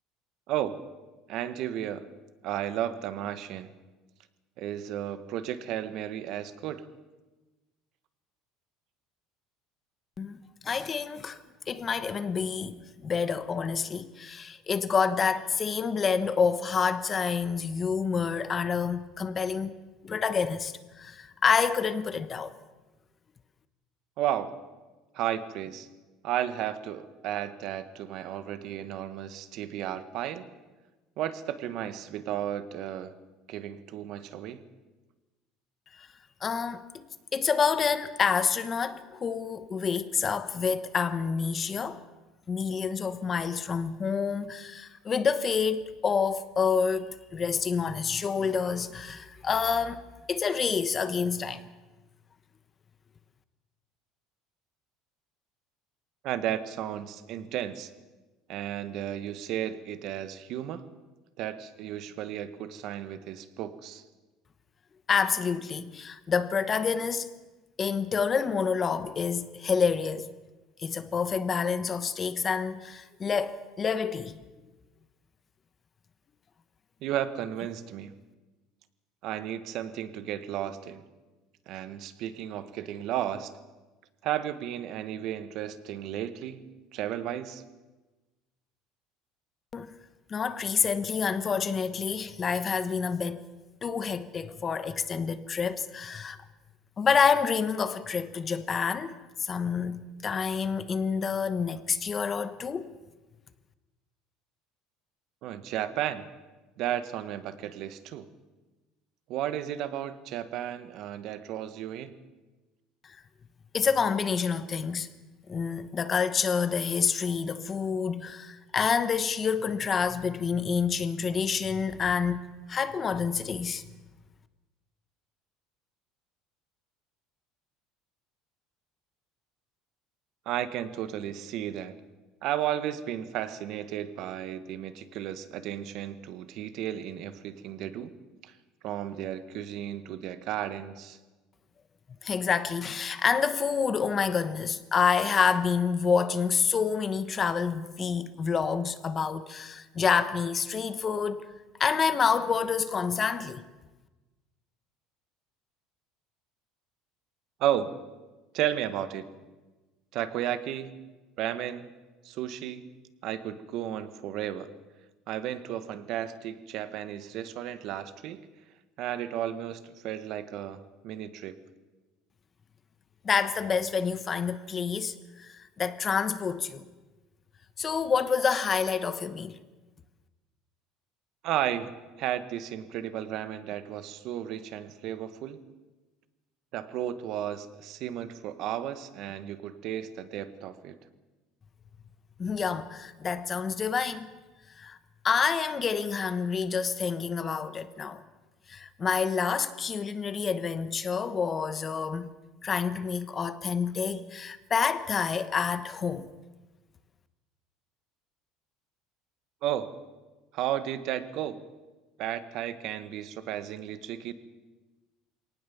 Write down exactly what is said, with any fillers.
Oh, Antivia. I love The Martian. Is uh, Project Hail Mary as good? I think it might even be better, honestly. It's got that same blend of hard science, humor, and a compelling protagonist. I couldn't put it down. Wow, high praise. I'll have to add that to my already enormous T B R pile. What's the premise without uh, giving too much away? Um, it's, it's about an astronaut who wakes up with amnesia, millions of miles from home, with the fate of Earth resting on his shoulders. Um, it's a race against time. And that sounds intense. And uh, you said it as humor. That's usually a good sign with his books. Absolutely. The protagonist's internal monologue is hilarious. It's a perfect balance of stakes and le- levity. You have convinced me. I need something to get lost in. And speaking of getting lost, have you been anywhere interesting lately, travel wise? Not recently, unfortunately. Life has been a bit too hectic for extended trips. But I'm dreaming of a trip to Japan sometime in the next year or two. Oh, Japan. That's on my bucket list too. What is it about Japan uh, that draws you in? It's a combination of things: Mm, the culture, the history, the food, and the sheer contrast between ancient tradition and hypermodern cities. I can totally see that. I've always been fascinated by the meticulous attention to detail in everything they do, from their cuisine to their gardens. Exactly. And the food, oh my goodness. I have been watching so many travel v- vlogs about Japanese street food, and my mouth waters constantly. Oh, tell me about it. Takoyaki, ramen, sushi. I could go on forever. I went to a fantastic Japanese restaurant last week and it almost felt like a mini trip. That's the best when you find a place that transports you. So, what was the highlight of your meal? I had this incredible ramen that was so rich and flavorful. The broth was simmered for hours and you could taste the depth of it. Yum, that sounds divine. I am getting hungry just thinking about it now. My last culinary adventure was um, trying to make authentic pad thai at home. Oh, how did that go? Pad Thai can be surprisingly tricky.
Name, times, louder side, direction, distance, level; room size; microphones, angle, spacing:
voice 1, 0.5-0.8 1.3-2.1 2.4-3.7 4.6-6.9 24.2-24.5 25.1-25.9 26.2-30.5 31.2-33.1 33.5-34.6 56.2-57.9 58.5-60.9 61.4-64.0 77.0-78.2 79.2-81.0 81.7-83.5 84.2-86.6 86.9-87.6 105.4-106.2 106.8-108.3 109.3-112.1 130.4-132.0 132.4-138.1 138.4-138.5 138.8-141.2 157.6-157.9 158.5-159.3 160.1-160.9 161.4-161.9 162.2-162.9 163.2-164.7 165.3-168.5 169.0-171.6 181.4-181.9 182.2-185.6 186.7-191.0 209.6-209.9 210.5-211.6 212.2-214.3, right 11 dB, 60° right, 1.5 m, -33 dB
voice 2, 10.6-11.4 11.7-19.7 20.0-22.6 35.9-36.1 36.4-37.0 37.3-42.0 42.5-50.0 50.3-51.6 65.1-67.3 67.8-70.3 70.8-74.3 89.7-89.9 90.3-93.4 93.8-96.4 97.0-99.1 99.4-102.9 113.0-113.2 113.7-115.1 115.5-122.4 122.7-123.8 142.2-151.4 151.8-153.6 173.2-176.8 177.8-179.6 192.4-194.3 194.8-195.0 195.2-198.2 198.7-202.3 202.6-206.3, left 6 dB, 30° left, 1.1 m, -28 dB
23.0 x 18.5 x 7.2 m
cardioid pair, 135°, 0 cm